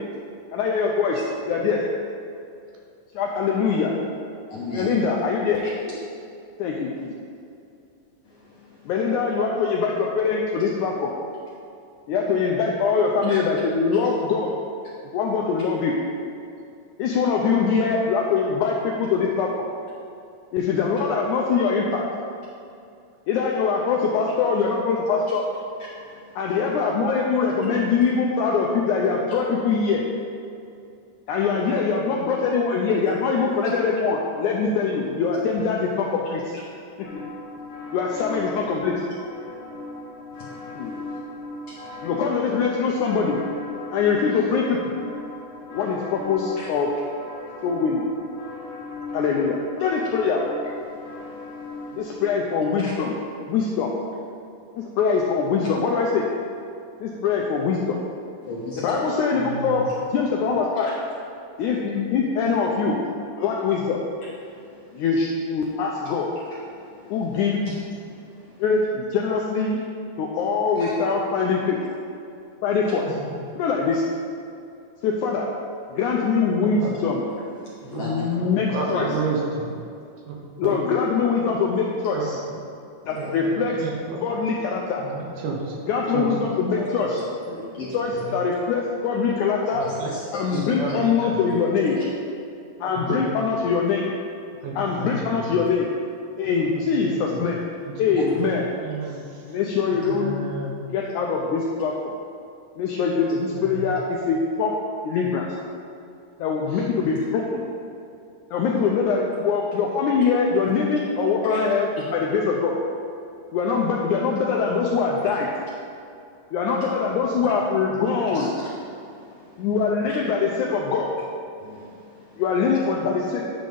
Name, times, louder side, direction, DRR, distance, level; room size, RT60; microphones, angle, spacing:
voice 1, 0.5-1.2 1.5-1.8 3.1-3.9 4.7-5.6 6.6-7.1 8.9-11.1 12.1-14.5 15.1-15.9 17.0-19.7 20.5-22.1 23.3-25.4 26.4-30.0 31.3-36.4 37.1-37.3 37.9-38.9 40.8-40.9 42.0-43.4 43.9-44.9 45.7-46.9 47.6-48.1 49.1-50.4 51.9-53.1 53.5-53.9 54.8-56.2 57.0-58.0 58.8-60.9 61.6-63.0 63.3-64.0 64.9-66.3 67.1-67.6 68.6-69.8 70.2-71.6 72.6-73.0 73.6-74.0 75.0-75.5 75.9-77.2 77.9-79.1 80.6-82.4 83.1-83.8 84.2-85.0 85.9-87.1 87.9-89.8 90.3-92.0 92.8-94.1 94.8-95.9 96.4-97.6 98.0-98.6 99.5-100.4 100.9-102.1 102.8-104.7 105.0-105.5 106.4-107.6 108.5-112.7 113.5-115.5 116.5-118.5 119.6-121.1 122.4-123.4, left 5 dB, 85° left, -1 dB, 1.7 m, -23 dB
voice 2, 4.5-5.1 5.5-5.7 7.0-7.1 8.2-9.3 13.3-13.4 25.9-26.8 31.5-31.7 40.3-41.2 41.7-42.1 46.6-47.0 49.1-49.2 50.7-52.2 52.8-53.0 58.4-59.0 60.8-60.9 64.2-65.2 66.5-67.4 67.7-68.7 70.8-70.9 77.5-78.2 78.9-79.0 79.6-79.7 83.1-83.3 86.7-86.9 87.4-88.2 89.8-90.6 90.9-91.1 92.0-92.1 96.4-96.6 98.2-98.3 99.4-99.8 107.0-107.1 111.4-111.6 115.2-115.4 117.4-117.5 118.3-118.5 118.9-120.2 121.6-122.5, left 2 dB, 65° left, -7 dB, 1.6 m, -40 dB
sound 1, 37.0-53.0, left 2 dB, 40° left, 2.2 m, -38 dB
voice 3, 59.4-59.9 73.0-73.4 76.6-77.0 77.8-78.1 78.4-79.8 80.3-80.8 82.1-82.6 83.1-84.3 85.0-85.8 86.1-86.4 87.5-87.6 88.1-88.3 89.7-90.1 90.5-91.4 92.8-93.3 94.6-95.7 96.4-97.5 97.8-99.6 99.9-100.7 103.5-103.9 106.7-106.9, right 3 dB, 75° right, -1 dB, 2.2 m, -32 dB
9.4 x 3.8 x 5.2 m, 2.5 s
omnidirectional pair, 4.1 m